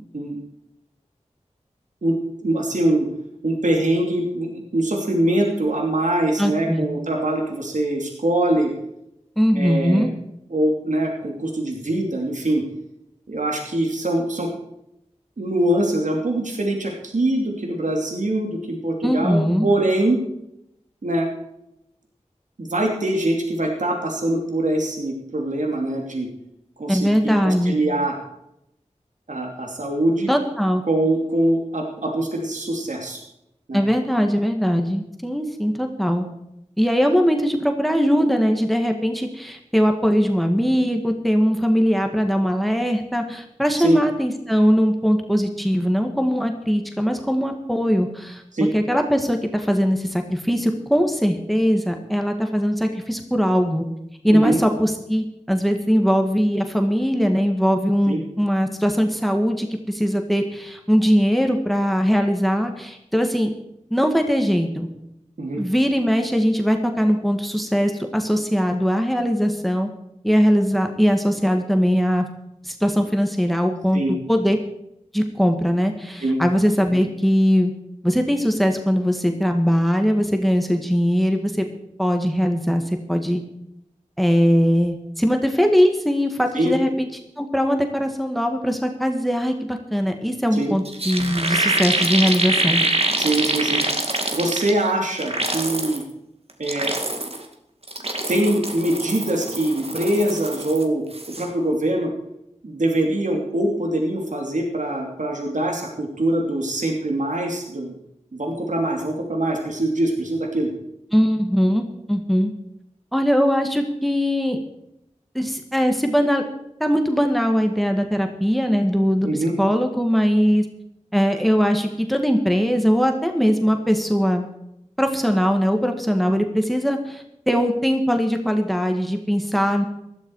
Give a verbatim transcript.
um, um, assim, um, um perrengue, um, um sofrimento a mais, uhum. né, com o trabalho que você escolhe, uhum. é, ou, né, com o custo de vida, enfim, eu acho que são, são nuances, é um pouco diferente aqui do que no Brasil, do que em Portugal, uhum. porém, né, vai ter gente que vai estar tá passando por esse problema, né, de conseguir é conciliar a, a saúde Total. com, com a, a busca desse sucesso. Né? É verdade, é verdade. Sim, sim, total. E aí é o momento de procurar ajuda, né? De, de repente, ter o apoio de um amigo, ter um familiar para dar um alerta, para chamar a Sim, atenção num ponto positivo, não como uma crítica, mas como um apoio. Porque sim, aquela pessoa que está fazendo esse sacrifício, com certeza, ela está fazendo sacrifício por algo. E não é só por uhum, si, às vezes envolve a família, né? Envolve um- sim, uma situação de saúde que precisa ter um dinheiro para realizar. Então, assim, não vai ter jeito. uhum, Vira e mexe, a gente vai tocar no ponto sucesso associado à realização e, a realizar, e associado também à situação financeira, ao ponto sim, poder de compra, né? Aí sim, você saber que você tem sucesso quando você trabalha, você ganha o seu dinheiro e você pode realizar, você pode é, se manter feliz em o fato de, de sim, repente, comprar uma decoração nova para sua casa e dizer, ai, que bacana. Isso é um ponto sim. de, de sucesso, de realização. Sim, sim, sim. Você acha que é, tem medidas que empresas ou o próprio governo deveriam ou poderiam fazer para ajudar essa cultura do sempre mais, do vamos comprar mais, vamos comprar mais, preciso disso, preciso daquilo? Uhum, uhum. Olha, eu acho que s- é, se banal, tá muito banal a ideia da terapia, né, do, do Uhum, psicólogo, mas é, eu acho que toda empresa, ou até mesmo uma pessoa profissional, né, o profissional, ele precisa ter um tempo ali de qualidade, de pensar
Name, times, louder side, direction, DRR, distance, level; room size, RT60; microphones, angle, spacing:
voice 1, 2.4-3.1 3.4-8.7 9.5-10.1 10.5-12.6 13.3-14.5 15.4-20.2 21.0-21.3 22.6-26.3 26.8-28.2 29.3-30.3 30.9-33.2 33.7-33.8 43.8-44.0 48.5-48.7 54.3-54.6 58.1-58.2 65.4-65.6 73.9-74.2 76.2-76.4 86.5-86.8 90.5-90.7 93.2-96.0 96.6-97.0 98.3-101.0 101.4-102.1 102.6-107.9 108.3-110.7 119.2-119.5, right 1 dB, 80° right, 1 dB, 2.8 m, -23 dB
voice 2, 6.4-6.8 9.4-10.1 19.0-19.7 26.9-27.8 30.3-30.8 33.7-36.3 36.8-48.4 48.7-53.8 54.2-63.5 63.9-64.9 65.6-69.9 70.2-72.3 72.6-74.6 75.1-77.7 78.0-81.7 82.0-83.4 84.2-87.1 87.4-92.8 111.1-112.5 113.1-114.6 115.3-116.4 116.8-119.3 119.6-120.7 121.1-124.5 125.0-129.8, equal, ahead, 5 dB, 2.0 m, -20 dB
sound 1, 90.6-90.7 90.8-94.9 95.2-96.0 96.5-97.4 97.8-100.8 101.1-101.5, right 2 dB, 50° right, 2.2 m, -24 dB
16.0 x 12.5 x 4.8 m, 0.81 s
wide cardioid pair, 45°, 13 cm